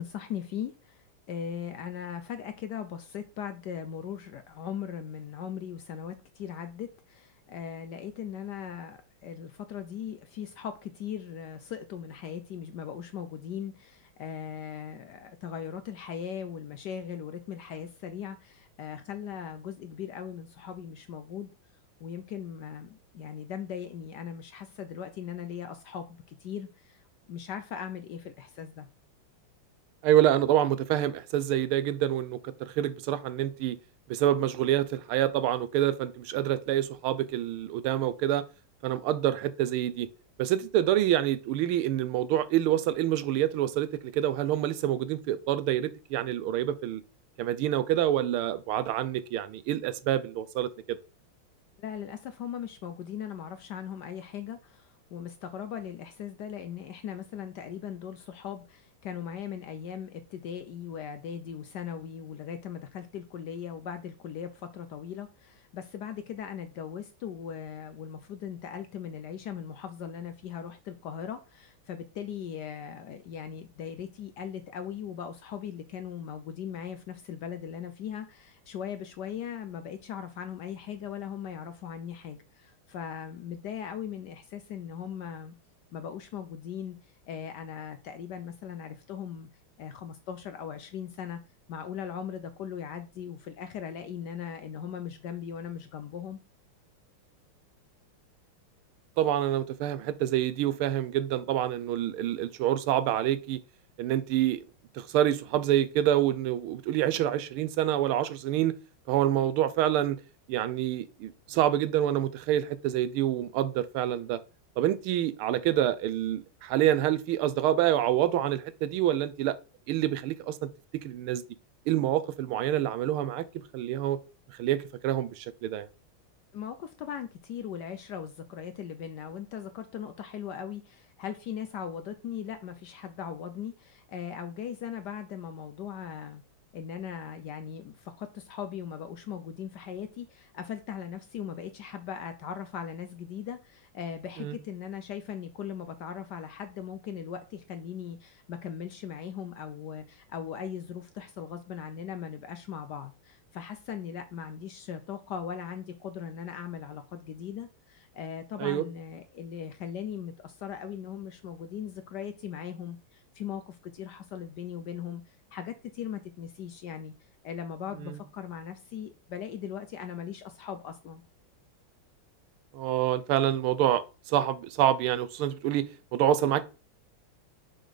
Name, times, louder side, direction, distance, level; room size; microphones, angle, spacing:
voice 1, 0.0-21.5 22.0-27.0 27.3-28.9 51.8-85.5 85.9-89.5 89.8-91.4 91.7-96.4 126.5-136.4 136.7-167.1 167.4-171.2, left 8 dB, 75° left, 1.0 m, -39 dB
voice 2, 30.0-33.8 34.1-38.4 38.8-40.1 40.4-47.0 47.4-51.0 99.2-103.6 104.0-104.6 104.9-108.7 109.1-110.2 110.5-114.4 114.8-119.6 119.9-121.4 121.9-124.2 124.6-125.9 144.4-144.6 158.6-158.8 168.0-168.2 172.7-176.6, right 12 dB, 85° right, 1.5 m, -27 dB
6.2 x 3.9 x 5.0 m
omnidirectional pair, 2.3 m